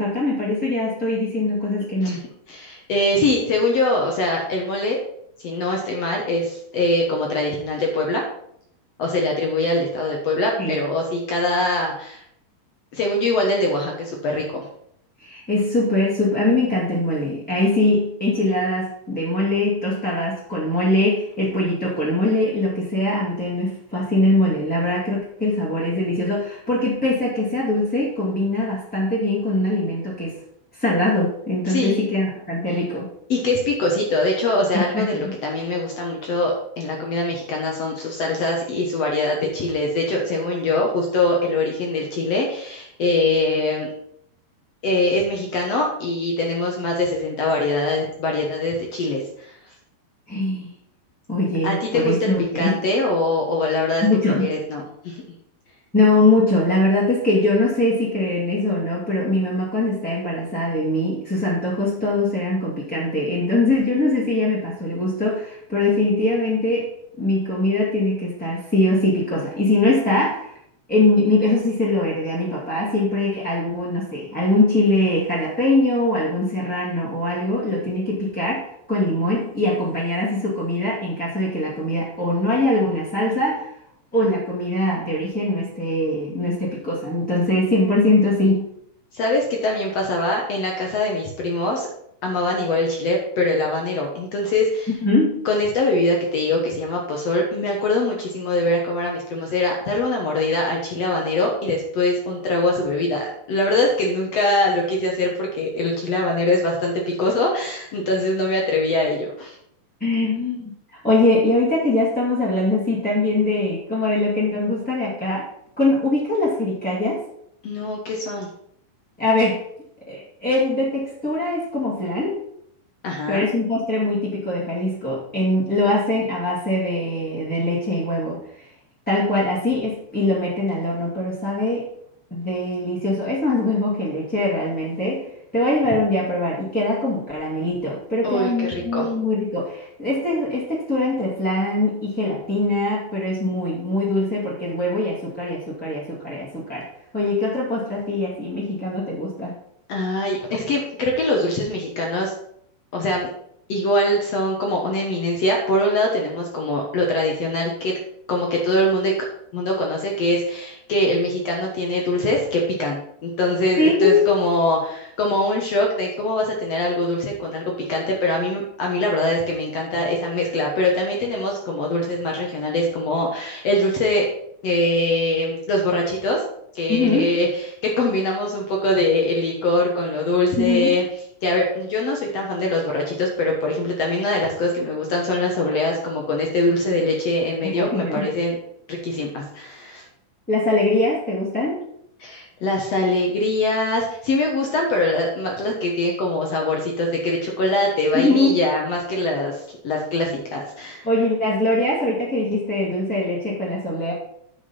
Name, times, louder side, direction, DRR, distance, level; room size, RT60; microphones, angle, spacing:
voice 1, 0.0-2.1 10.6-10.7 15.2-30.4 30.7-33.1 34.7-35.2 50.3-50.7 51.3-52.7 54.0-54.5 55.9-66.9 67.2-70.5 70.9-83.7 84.1-88.7 95.0-95.5 110.0-115.5 115.8-117.2 119.2-119.6 120.1-122.4 123.3-128.7 129.1-131.9 132.3-135.2 135.5-146.8 147.1-149.5 163.8-164.4 176.9-177.3 180.6-180.9 187.6-188.3 190.5-191.8 198.1-198.6 201.0-204.1, left 2 dB, 5° left, -7 dB, 1.4 m, -22 dB
voice 2, 2.5-5.0 5.4-8.2 9.0-12.2 12.9-14.6 31.7-32.0 33.3-43.9 44.8-49.5 51.6-54.0 54.4-55.2 89.1-91.9 92.2-94.9 95.4-109.5 117.6-118.5 123.0-123.5 138.2-139.1 149.9-152.3 152.9-153.3 153.7-157.9 158.3-159.1 159.5-167.6 167.9-174.3 174.6-176.4 176.7-181.0 181.4-188.6 188.9-190.0 192.2-201.1, left 2 dB, 65° left, 0 dB, 1.6 m, -23 dB
9.5 x 5.2 x 5.6 m, 0.71 s
omnidirectional pair, 4.7 m